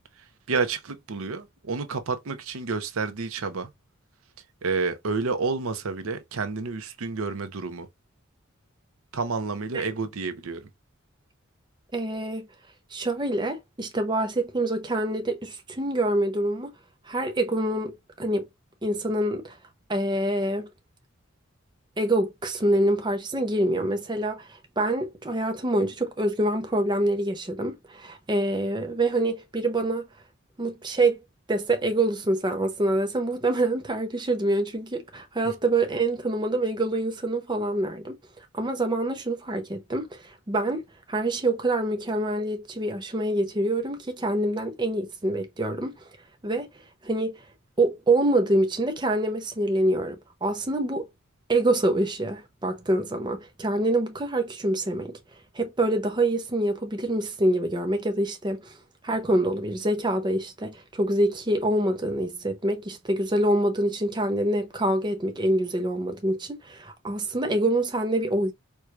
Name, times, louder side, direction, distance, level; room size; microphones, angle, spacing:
voice 1, 0.5-3.7 4.6-7.9 9.1-10.6, right 4 dB, 85° right, 0.6 m, -29 dB
voice 2, 11.9-12.5 12.9-16.7 17.1-18.5 18.8-19.6 19.9-20.7 22.0-30.0 30.6-31.2 31.5-40.8 41.1-45.9 46.4-46.7 47.0-47.4 47.8-51.1 51.5-55.2 55.5-58.8 59.0-68.5, right 1 dB, 20° right, 0.5 m, -26 dB
4.5 x 2.3 x 2.3 m
head